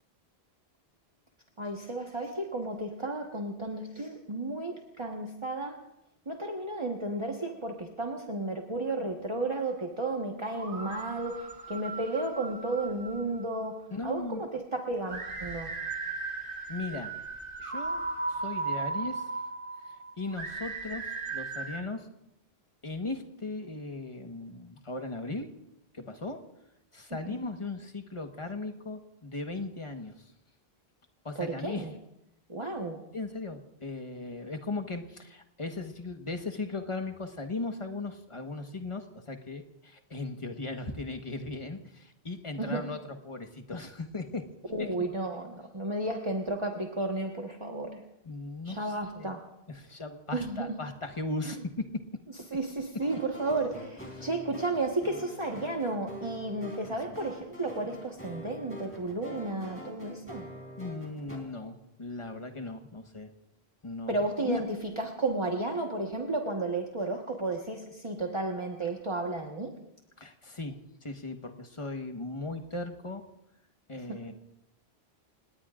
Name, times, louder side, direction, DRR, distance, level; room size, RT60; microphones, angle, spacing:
voice 1, 1.6-5.8 6.2-15.7 27.3-27.4 31.3-31.9 32.5-33.0 42.6-42.8 44.7-48.0 48.6-49.4 50.3-50.7 52.5-60.5 64.1-64.7 65.0-69.7, right 2 dB, 30° right, 0 dB, 1.4 m, -33 dB
sound 1, 10.5-13.7 15.1-21.8, right 3 dB, 55° right, 1.8 m, -37 dB
voice 2, 13.9-14.4 16.2-16.3 16.7-17.1 17.6-18.0 18.3-19.3 19.8-22.1 22.8-25.5 25.9-26.4 26.9-30.1 31.2-31.9 33.1-43.0 43.2-44.4 44.8-44.9 48.2-49.3 49.7-51.6 54.2-54.3 57.1-57.2 60.8-63.3 63.8-64.2 64.4-64.6 70.2-70.8 71.0-73.2 73.9-74.3, left 2 dB, 30° left, 5 dB, 1.4 m, -37 dB
sound 2, 53.0-61.4, left 1 dB, 10° left, 3.8 m, -45 dB
29.5 x 18.5 x 2.5 m, 0.85 s
omnidirectional pair, 1.1 m